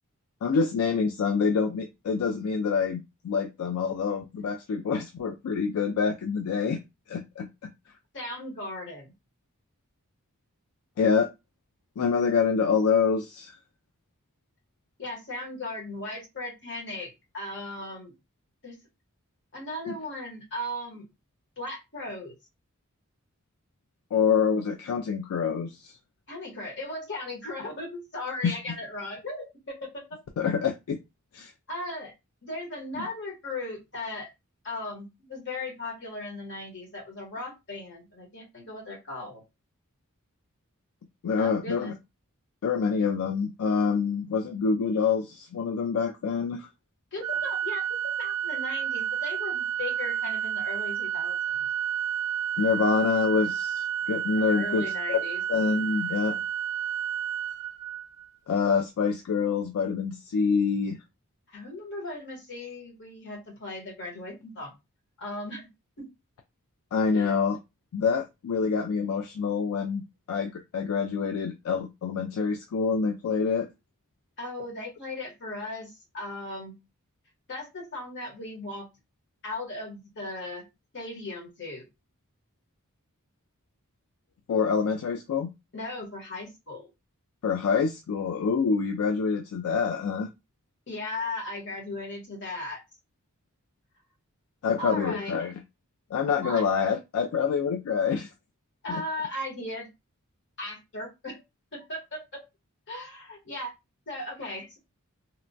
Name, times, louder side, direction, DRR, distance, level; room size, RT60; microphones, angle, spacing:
voice 1, 0.4-6.8 7.1-7.5 11.0-11.3 12.0-13.5 19.9-20.0 24.1-25.9 28.4-28.5 30.4-31.0 31.3-31.5 33.0-33.1 41.2-41.9 42.6-46.7 52.6-54.8 55.1-55.2 55.5-56.4 58.5-61.0 66.9-67.6 67.9-70.0 70.3-73.7 84.5-85.5 87.4-90.3 94.6-95.5 96.1-98.3 98.9-99.0, left 5 dB, 75° left, 5 dB, 0.3 m, -26 dB
voice 2, 8.1-9.1 15.0-18.1 18.6-18.8 19.5-21.1 21.6-22.3 26.3-30.2 31.7-32.1 32.4-34.3 34.6-39.4 41.4-41.9 47.1-47.8 48.2-51.7 54.3-55.4 61.5-64.7 65.2-65.7 66.0-66.1 67.1-67.4 74.4-76.7 77.5-78.9 79.4-80.6 80.9-81.9 85.7-86.9 90.9-92.8 94.8-95.5 96.4-96.6 98.8-99.9 100.6-101.4 101.7-102.4 102.9-103.7 104.1-104.8, left 2 dB, 55° left, -1 dB, 1.1 m, -37 dB
Organ, 47.2-58.3, right 9 dB, 75° right, 0.4 m, -31 dB
2.9 x 2.1 x 2.6 m, 0.23 s
head